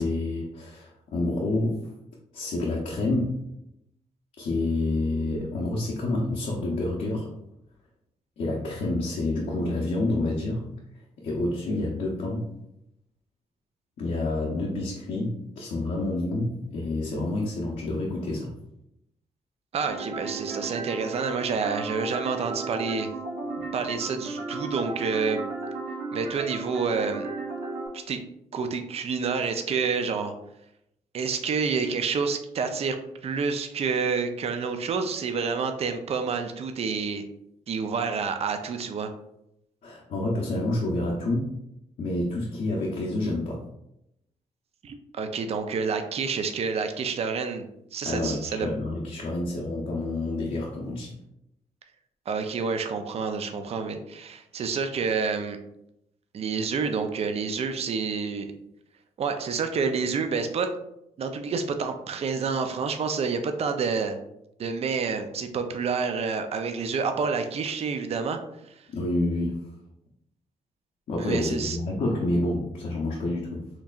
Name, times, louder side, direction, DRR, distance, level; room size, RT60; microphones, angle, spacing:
voice 1, 0.0-1.9 2.3-3.4 4.4-7.3 8.4-10.6 11.2-12.5 14.0-18.5 39.8-41.6 42.0-43.6 48.0-51.1 68.9-69.6 71.1-73.7, left 2 dB, 65° left, -3 dB, 0.7 m, -28 dB
voice 2, 19.7-23.1 23.7-25.4 26.1-27.3 27.9-28.2 28.5-30.3 31.1-33.0 33.2-37.2 37.7-39.1 44.8-47.6 47.9-48.7 52.3-55.6 56.3-58.5 59.2-60.7 61.2-64.2 64.6-68.4 71.2-71.8, right 5 dB, 50° right, 6 dB, 0.5 m, -28 dB
sound 1, 19.9-27.9, right 3 dB, 65° right, 0.9 m, -35 dB
4.4 x 2.8 x 2.4 m, 0.81 s
cardioid pair, 80°, 14 cm